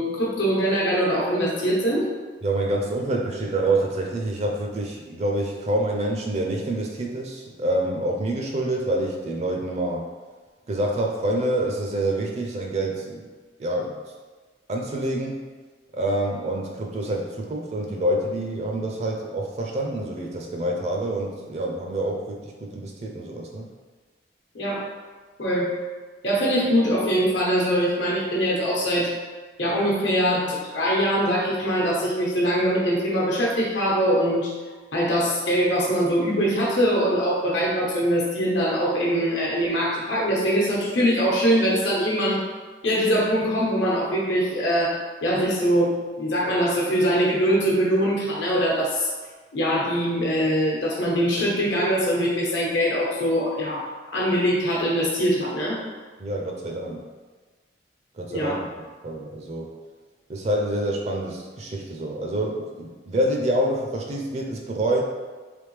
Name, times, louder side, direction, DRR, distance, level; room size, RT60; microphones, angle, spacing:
voice 1, 0.0-2.1 24.5-24.8 25.4-25.8 26.2-29.1 29.6-34.5 34.9-42.4 42.8-49.1 49.5-55.8 58.3-58.6, equal, 80° left, -4 dB, 1.0 m, -22 dB
voice 2, 2.4-10.1 10.7-13.3 13.6-13.9 14.7-15.4 15.9-23.7 56.2-57.0 58.1-58.7 59.0-59.7 60.3-65.0, right 1 dB, 35° right, 1 dB, 0.4 m, -27 dB
3.5 x 3.4 x 3.1 m, 1.3 s
head